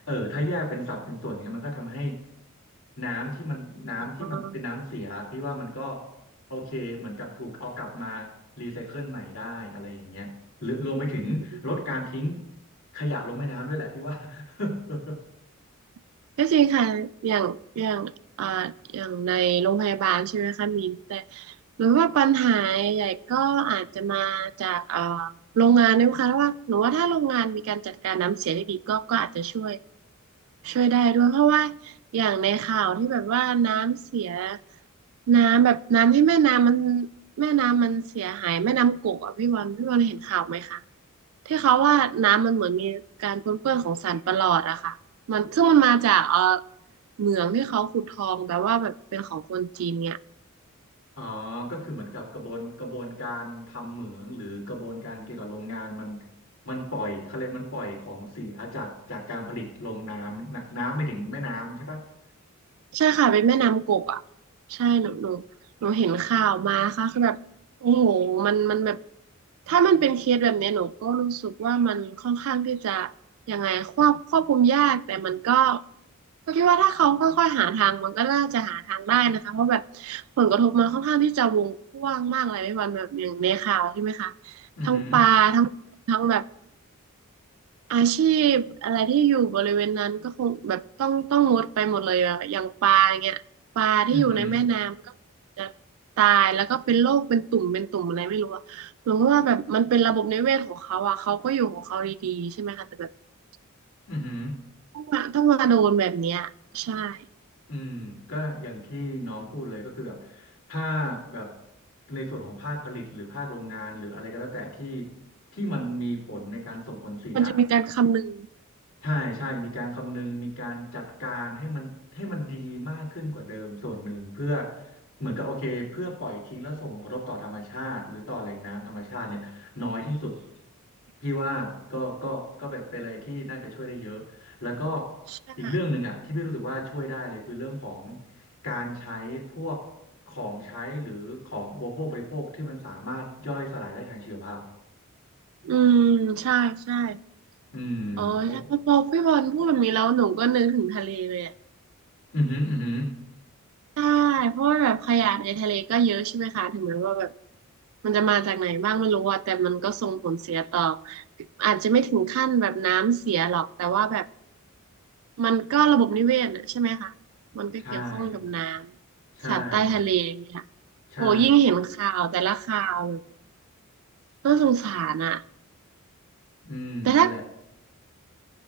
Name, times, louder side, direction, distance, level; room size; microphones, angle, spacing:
voice 1, 0.1-2.2 3.0-6.1 6.5-10.3 10.6-12.4 12.9-15.2 51.2-56.2 56.6-62.0 84.8-85.2 94.1-94.6 104.1-104.6 107.7-111.5 112.1-115.1 115.5-117.6 119.0-124.9 125.2-130.4 131.2-135.2 135.6-138.2 138.6-139.9 140.3-144.6 147.7-148.6 152.3-153.1 167.8-168.4 169.4-170.0 171.1-171.5 176.6-177.4, equal, 65° left, 2.7 m, -33 dB
voice 2, 16.4-18.1 18.4-29.8 30.6-34.6 35.3-37.1 37.4-40.8 41.5-45.0 45.3-46.6 47.2-50.2 62.9-64.2 64.7-65.4 65.8-67.4 67.8-69.0 69.7-73.1 73.5-75.8 76.5-84.5 84.8-85.7 86.1-86.4 87.9-93.4 93.8-94.9 95.6-95.7 96.2-103.1 104.9-107.2 117.3-118.5 135.6-135.7 145.6-147.2 148.2-151.5 154.0-157.3 158.0-161.2 161.6-164.3 165.4-167.1 167.5-168.9 169.5-170.6 171.2-173.2 174.4-175.4 177.1-177.4, right 8 dB, 75° right, 0.3 m, -23 dB
20.5 x 7.6 x 2.4 m
head